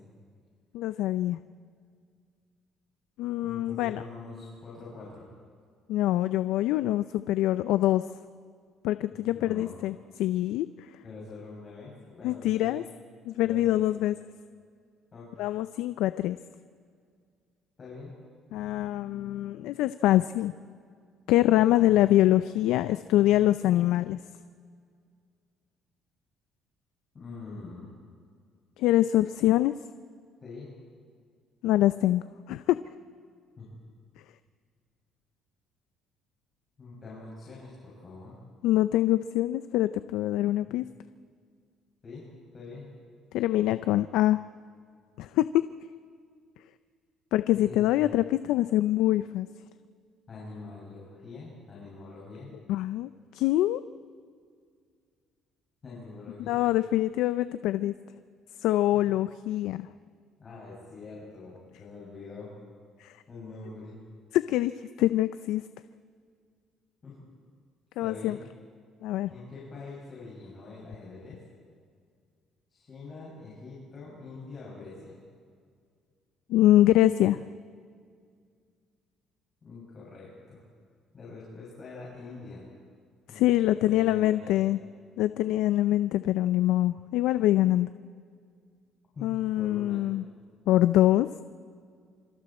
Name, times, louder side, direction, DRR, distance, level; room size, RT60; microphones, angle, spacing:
voice 1, 0.7-1.4 3.2-4.0 5.9-8.0 8.8-10.7 12.2-12.8 13.3-14.1 15.4-16.4 18.5-20.5 21.3-24.2 28.8-29.7 31.6-32.8 38.6-40.8 43.3-44.4 45.2-45.6 47.3-49.5 52.7-53.8 56.4-57.9 58.6-59.9 63.0-63.1 64.3-64.7 65.0-65.6 68.0-68.4 69.0-69.3 76.5-77.4 83.3-84.8 85.2-87.9 89.2-90.2 90.7-91.3, left 14 dB, 85° left, 12 dB, 0.5 m, -24 dB
voice 2, 3.4-5.2 9.1-9.8 11.0-12.8 13.4-13.8 15.1-15.3 17.8-18.1 27.1-27.9 30.4-30.7 33.6-33.7 36.8-38.3 42.0-42.2 42.5-42.9 47.5-48.1 50.3-52.5 55.8-56.6 60.4-62.5 63.3-64.0 67.0-67.1 68.0-68.4 69.3-71.4 72.7-75.1 79.6-80.6 81.1-82.6 83.3-83.4 83.8-84.7 89.1-89.3 89.5-90.0, left 3 dB, 30° left, -6 dB, 6.5 m, -44 dB
26.5 x 26.5 x 4.4 m, 2.1 s
cardioid pair, 135°, 0 cm